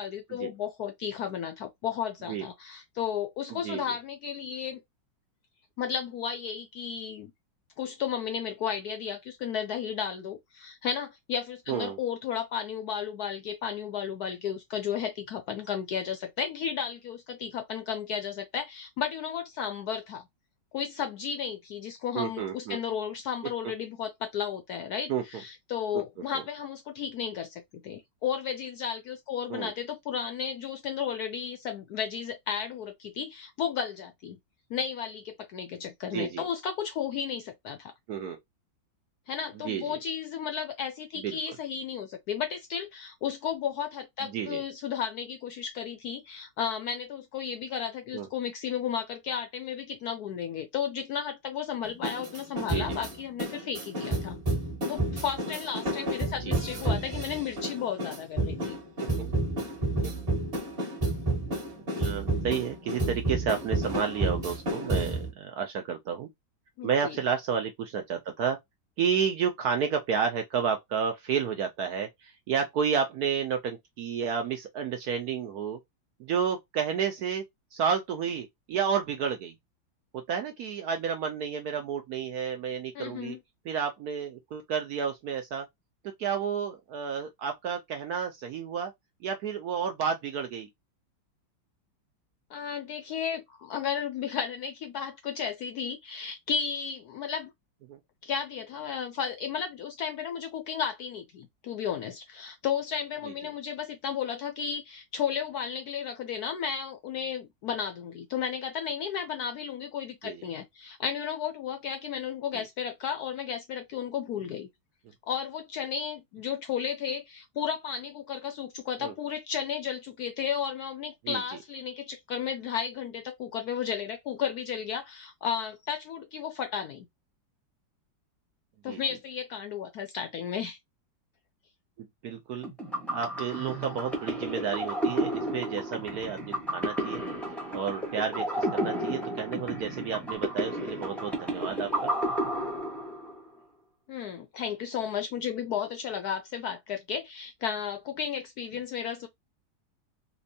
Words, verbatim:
डाल दी तो वो जी, बहुत तीखा बना था, बहुत जी, ज़्यादा। तो उसको जी, जी। सुधारने के लिए मतलब हुआ यही कि कुछ तो मम्मी ने मेरे को आइडिया दिया कि उसके अंदर दही डाल दो, है ना? या फिर उसके अंदर हुँ, और थोड़ा पानी उबाल-उबाल के पानी उबाल-उबाल के उसका जो है तीखापन कम किया जा सकता है। घी डाल के उसका तीखापन कम किया जा सकता है। But you know what sambar था, कोई सब्ज़ी नहीं थी जिसको हुँ, हम हुँ, उसके हुँ। अंदर और सांभर ऑलरेडी बहुत पतला होता है, राइट? हुँ, हुँ, तो हुँ, हुँ, वहाँ हुँ, पे हम उसको ठीक नहीं कर सकते थे और वेजीज़ डाल के उसको और हुँ, बनाते तो पुराने जो उसके अंदर ऑलरेडी सब वेजीज़ ऐड हो रखी थी, वो गल जाती। नई वाली के पकने के चक्कर जी, में, तो जी। उसका कुछ हो ही नहीं सकता था, हुँ, हुँ। है ना? तो जी, वो जी, चीज़ मतलब ऐसी थी कि ये बिल्कुल। सही नहीं हो सकती, बट स्टिल उसको बहुत हद तक जी, जी। सुधारने की कोशिश करी थी। अ, मैंने तो उसको ये भी करा था कि हुँ, उसको मिक्सी में घुमा कर के आटे में भी कितना गूँदेंगे, तो जितना हद तक वो सँभल पाया उतना जी, सँभाला, जी। बाकी हमने फिर फेंक ही दिया था। तो फर्स्ट एंड लास्ट टाइम मेरे साथ जी, जी। मिस्टेक हुआ था कि मैंने मिर्ची बहुत ज़्यादा कर दी थी। अ, सही है, किसी तरीके से आपने सँभाल लिया होगा उसको, मैं अ, आशा करता हूँ। मैं जी। आपसे लास्ट सवाल ये पूछना चाहता था कि जो खाने का प्यार है, कब आपका फ़ेल हो जाता है? या कोई आपने नौटंकी या मिसअंडरस्टैंडिंग हो, जो कहने से सॉल्व तो हुई या और बिगड़ गई? होता है ना कि आज मेरा मन नहीं है, मेरा मूड नहीं है, मैं ये नहीं हुँ, करूँगी, हुँ। फिर आपने कुछ कर दिया उसमें ऐसा, तो क्या वो अ, आपका कहना सही हुआ या फिर वो और बात बिगड़ गई? अ, देखिए, अगर बिगड़ने की बात कुछ ऐसी थी कि मतलब हुँ, हुँ। क्या दिया था अ, फ मतलब उस टाइम पे ना मुझे कुकिंग आती नहीं थी, टू बी ऑनेस्ट। तो उस टाइम पे जी, मम्मी ने जी। मुझे बस इतना बोला था कि छोले उबालने के लिए रख देना, मैं उन्हें बना दूँगी। तो मैंने कहा था नहीं, नहीं मैं बना भी लूँगी, कोई जी, दिक्कत जी। नहीं है। एंड यू नो व्हाट हुआ क्या कि मैंने उनको जी। गैस पे रखा और मैं गैस पे रख के उनको भूल गई। हुँ, और वो चने जो छोले थे, पूरा पानी कुकर का सूख चुका था, हुँ। पूरे चने जल चुके थे और मैं अपनी जी, जी। क्लास लेने के चक्कर में ढाई घंटे तक कुकर पे वो जले रहे, कुकर भी जल गया। अ, टच वुड कि वो फटा नहीं। तो जी, मेरे जी। से ये कांड हुआ था स्टार्टिंग में। बिल्कुल, आप लोगों का बहुत बड़ी ज़िम्मेदारी होती है, इसमें जैसा मिले आदमी को खाना चाहिए और प्यार भी एक्सप्रेस करना चाहिए, तो कहने का मतलब जैसे भी आपने बताया उसके लिए बहुत-बहुत धन्यवाद आपका। हुँ, थैंक यू सो मच, मुझे भी बहुत अच्छा लगा आपसे बात करके। का कुकिंग एक्सपीरियंस मेरा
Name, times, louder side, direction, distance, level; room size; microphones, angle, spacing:
voice 1, 0.0-4.8 5.8-7.3 7.8-20.2 20.7-34.4 34.7-37.9 39.3-54.4 54.8-58.8 66.8-67.2 82.9-83.4 92.5-97.5 98.2-114.7 115.3-127.1 128.8-130.8 144.1-149.3, left 8 dB, 70° left, 0.9 m, -33 dB
voice 2, 3.5-3.8 11.7-12.0 22.1-22.8 25.1-25.2 26.3-26.4 29.5-29.7 36.1-36.4 38.1-38.4 39.6-39.8 41.2-41.4 44.3-44.6 48.1-48.3 52.7-52.9 56.5-56.6 59.2-59.3 60.0-60.1 62.0-66.3 66.8-68.6 69.0-75.8 76.2-77.4 77.7-79.5 80.1-83.4 83.6-85.6 86.2-88.9 89.2-90.7 97.9-98.0 110.2-110.4 112.5-112.6 119.0-119.1 121.2-121.4 128.9-129.0 132.0-132.7 133.1-137.2 137.7-142.1, right 7 dB, 65° right, 0.9 m, -31 dB
sound 1, 51.8-65.3, right 2 dB, 30° right, 1.6 m, -30 dB
sound 2, 132.6-143.5, right 1 dB, ahead, 0.5 m, -32 dB
4.3 x 2.3 x 2.6 m
omnidirectional pair, 2.1 m